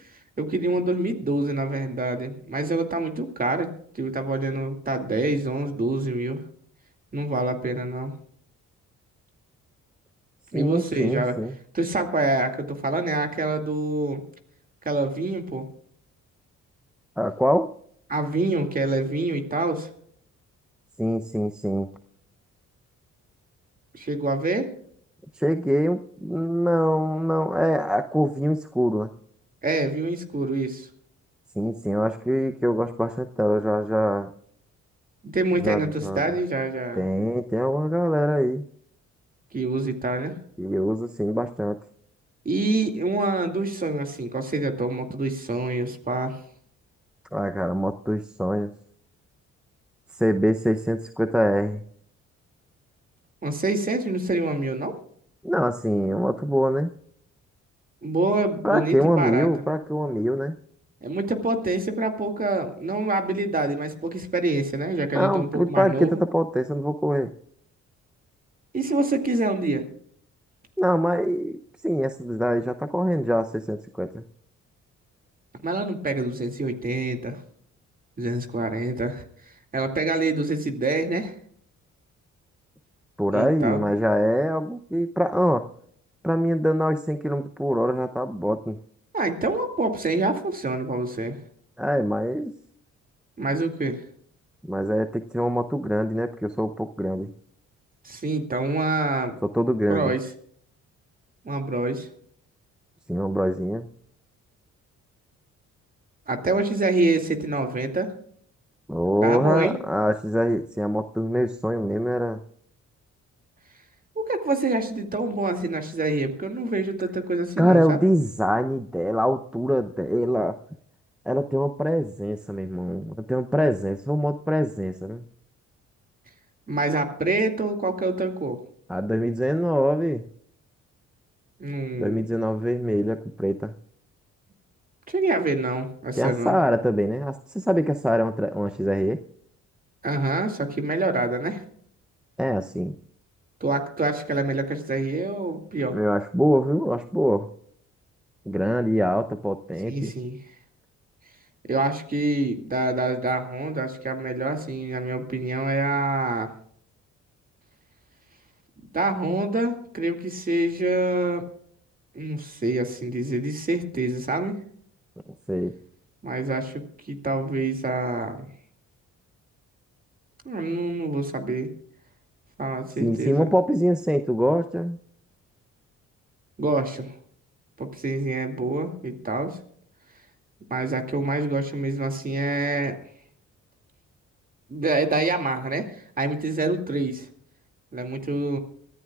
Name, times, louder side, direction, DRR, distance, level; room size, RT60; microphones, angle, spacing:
voice 1, 0.4-6.4 7.1-8.1 10.5-11.4 11.7-14.2 14.8-15.7 18.1-19.9 23.9-24.7 29.6-30.9 35.2-37.1 39.5-40.4 42.4-46.4 53.4-54.9 58.0-59.7 61.0-66.2 68.7-69.8 75.6-77.4 78.2-79.2 79.7-81.3 83.3-83.8 89.1-91.3 93.4-94.0 98.0-99.3 99.9-100.3 101.4-102.1 106.3-108.1 109.2-109.8 114.2-118.0 126.7-128.6 131.6-132.3 135.1-136.6 140.0-141.6 143.6-146.0 149.9-150.4 151.7-156.5 158.9-161.4 162.1-164.6 166.2-168.5 170.5-171.7 172.6-173.5 176.6-177.1 177.8-179.6 180.7-183.0 184.7-187.3 187.9-188.6, right 2 dB, 30° right, 5 dB, 2.4 m, -26 dB
voice 2, 10.5-11.6 17.2-17.7 21.0-21.9 25.4-29.1 31.6-34.3 35.6-36.2 36.9-38.6 40.6-41.8 47.3-48.7 50.2-51.8 55.4-56.9 58.6-60.6 65.1-67.3 70.8-71.6 71.8-74.2 83.2-85.7 86.2-88.8 91.8-92.5 94.7-97.3 99.4-100.1 103.1-103.9 108.9-112.4 117.6-120.6 121.3-125.2 128.9-130.2 132.0-133.7 136.2-139.2 142.4-142.9 145.9-147.5 148.5-150.2 165.5-165.7 173.0-175.0, equal, 5° right, 7 dB, 0.7 m, -24 dB
24.0 x 14.5 x 2.4 m, 0.62 s
cardioid pair, 90°, 30 cm